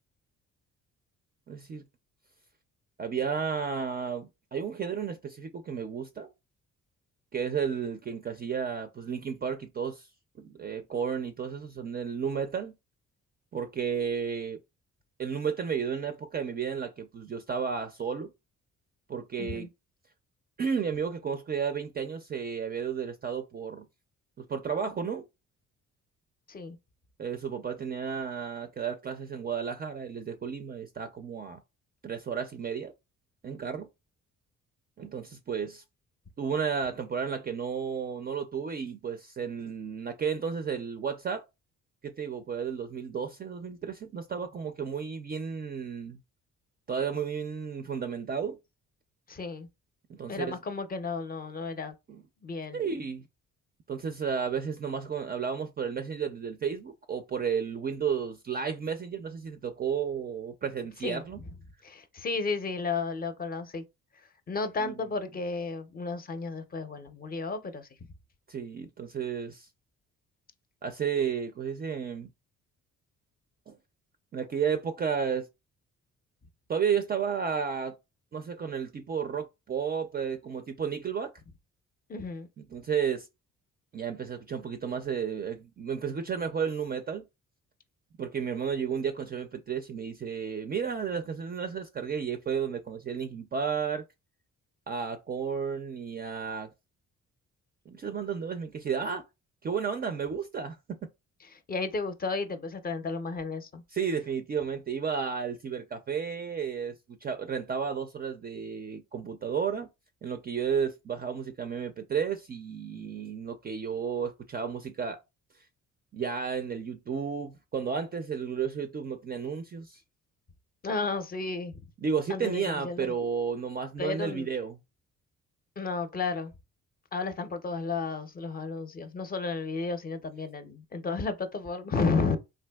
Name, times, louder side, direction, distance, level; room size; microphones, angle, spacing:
voice 1, 1.5-1.8 3.0-6.3 7.3-10.1 10.4-12.7 13.5-14.6 15.2-18.3 19.1-19.7 20.6-23.9 24.5-25.3 27.2-31.6 32.0-32.9 33.4-33.9 35.0-35.8 36.4-41.4 42.0-46.2 46.9-48.6 50.1-50.5 52.1-52.2 52.7-53.3 53.9-61.4 64.8-65.0 68.5-69.7 70.8-72.3 73.7-73.8 74.3-75.5 76.7-77.9 78.3-81.3 82.7-83.3 83.9-87.2 88.2-94.0 94.9-96.7 97.9-99.2 99.6-101.0 103.9-109.9 110.2-115.2 116.1-120.0 122.0-124.8, right 6 dB, 30° right, 0.4 m, -32 dB
voice 2, 49.3-49.7 50.3-51.9 52.4-52.9 61.0-61.2 61.8-63.8 64.5-67.9 82.1-82.5 101.5-103.8 120.8-121.9 122.3-123.1 124.0-124.5 125.8-126.5 127.1-132.4, left 4 dB, 30° left, 0.5 m, -33 dB
3.4 x 2.6 x 2.2 m
cardioid pair, 90°, 30 cm